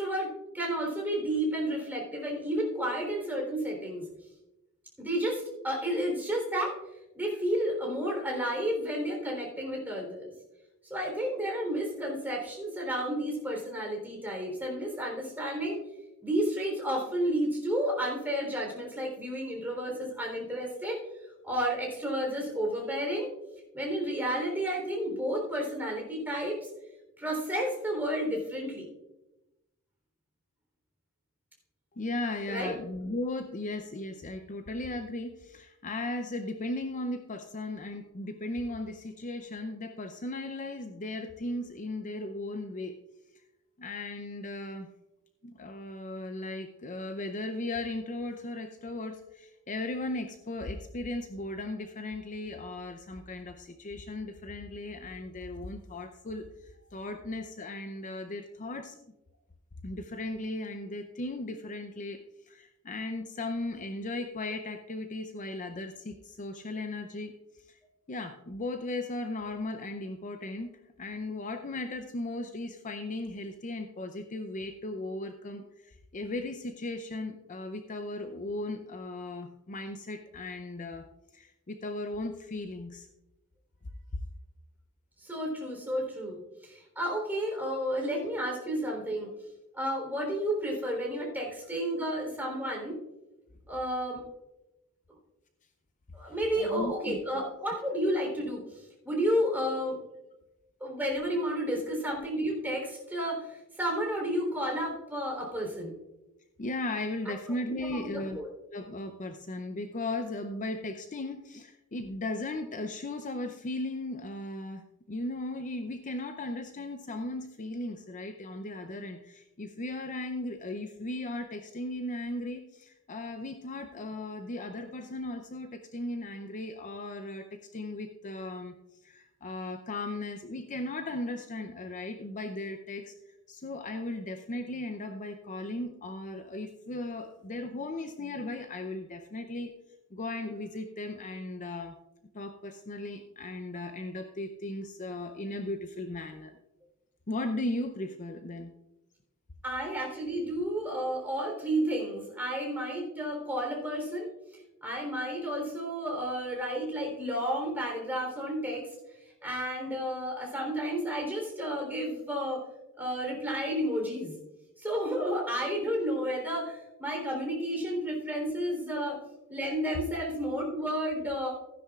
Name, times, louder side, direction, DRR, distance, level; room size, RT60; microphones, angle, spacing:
voice 1, 0.0-4.0 5.0-6.8 7.1-10.3 10.9-15.8 16.2-21.0 21.4-23.3 23.7-26.7 27.2-28.8 32.5-32.7 85.2-89.3 89.7-93.0 93.7-94.2 96.1-100.0 100.8-106.0 107.2-107.3 107.8-108.5 149.6-154.3 154.8-158.8 159.4-162.6 162.9-164.3 164.8-169.1 169.5-171.5, equal, 10° right, -1 dB, 3.5 m, -31 dB
voice 2, 32.0-42.9 43.8-44.9 45.4-56.4 56.9-58.9 59.8-62.2 62.5-67.3 67.7-67.8 68.1-70.7 71.0-81.1 81.3-83.1 96.6-97.2 101.7-101.8 106.6-108.4 108.7-127.4 127.7-128.7 129.0-133.1 133.5-139.7 140.1-141.9 142.3-146.5 147.3-148.7 168.9-169.0, left 2 dB, 35° left, 7 dB, 0.6 m, -37 dB
15.5 x 10.0 x 2.4 m, 0.96 s
head